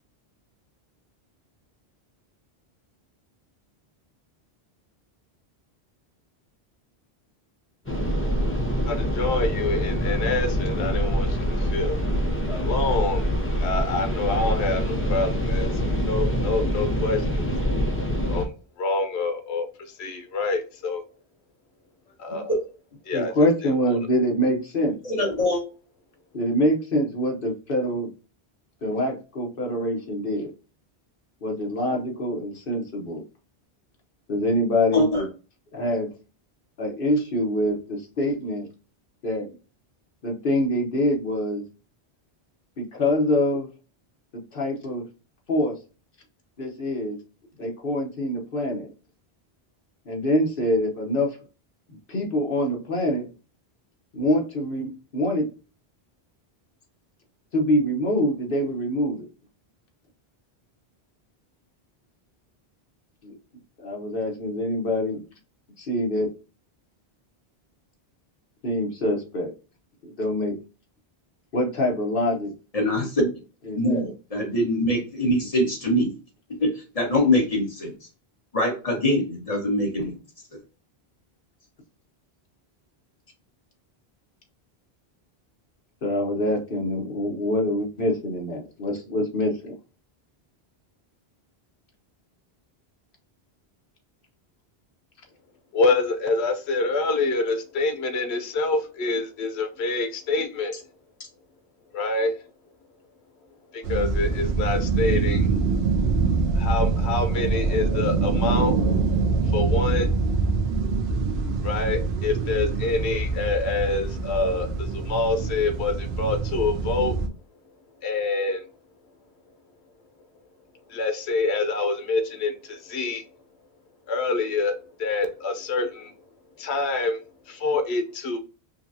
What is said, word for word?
I to join you in, in answering. I didn't want you to feel alone. I, I know I don't have no problem answering no no no questions on wrong or, or perceived right. So uh, yeah. The question was, did it make sense? Did it make sense what the federal the Galactical Federation did? Was it logical and sensible? Does anybody have an issue with the statement that the thing they did was because of the type of force this is, they quarantined the planet and then said if enough people on the planet want to re want it to be removed, that they would remove it. I was asking, does anybody see that seems suspect? Don't make what type of logic? And I said, no, that didn't make any sense to me. That don't make any sense, right? Again, it doesn't make any sense. So I was asking, what are we missing in that? What's what's missing? Well, as, as I said earlier, the statement in itself is is a vague statement, right? Because it is not stating how how many is the amount for one, right? If there's any, as uh, the Zamal said, was it brought to a vote? And let's say, as I was mentioning to Z earlier, that a certain time for it to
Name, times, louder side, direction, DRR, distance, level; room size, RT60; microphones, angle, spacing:
sound 1, 7.9-18.5, equal, 15° left, 0.7 m, -25 dB
voice 1, 8.9-12.0 12.5-13.2 13.6-17.5 18.3-18.5 18.8-21.0 22.2-22.5 23.1-23.3 23.6-23.7 95.7-100.8 101.9-102.4 103.7-105.5 106.5-108.8 109.5-110.1 111.6-117.1 118.0-118.6 120.9-123.2 124.1-126.1 126.6-128.4, left 3 dB, 90° left, 7 dB, 1.0 m, -26 dB
voice 2, 23.1-25.0 26.3-28.1 28.8-30.5 31.4-33.2 34.3-35.1 35.7-36.1 36.8-38.7 39.2-39.5 40.2-41.6 42.8-43.7 44.5-45.0 45.5-45.7 46.6-47.2 47.6-48.9 50.1-51.4 52.1-53.3 54.1-55.5 57.5-59.3 63.2-63.4 63.8-65.2 65.8-66.3 68.6-69.5 70.0-70.6 71.5-72.5 73.6-74.0 86.0-89.8, left 1 dB, 60° left, 0 dB, 1.2 m, -25 dB
voice 3, 25.0-25.6 34.9-35.2 72.7-73.3 73.7-76.1 76.6-77.9 78.5-80.1, left 1 dB, 35° left, 0 dB, 1.3 m, -23 dB
sound 2, 103.8-117.3, right 4 dB, 75° right, 0.9 m, -24 dB
5.4 x 2.3 x 2.7 m, 0.33 s
omnidirectional pair, 1.1 m